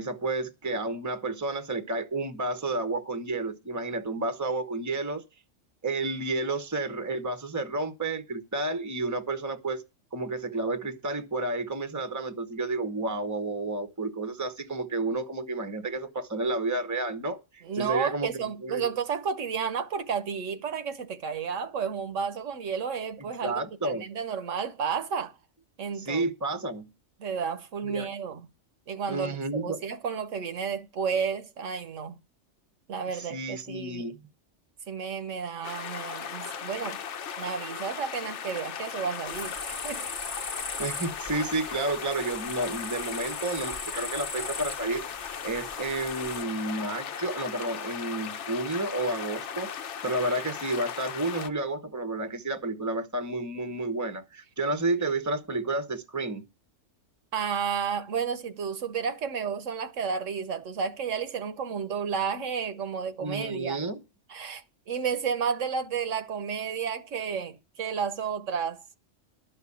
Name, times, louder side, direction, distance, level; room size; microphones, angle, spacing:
voice 1, 0.0-5.2 5.8-9.8 10.1-18.9 23.4-24.1 26.0-26.9 27.8-28.1 29.1-29.8 33.1-34.2 40.8-49.7 50.0-56.4 63.2-64.0, right 2 dB, 15° right, 0.9 m, -31 dB
voice 2, 17.7-25.4 25.8-26.3 27.2-28.4 28.9-32.1 32.9-34.1 34.9-37.0 37.4-40.1 57.3-63.8 64.3-68.9, right 6 dB, 75° right, 1.2 m, -32 dB
sound 1, 35.6-51.5, left 7 dB, 70° left, 1.1 m, -37 dB
sound 2, 39.3-46.4, left 3 dB, 35° left, 0.9 m, -39 dB
12.0 x 5.4 x 8.5 m
omnidirectional pair, 1.3 m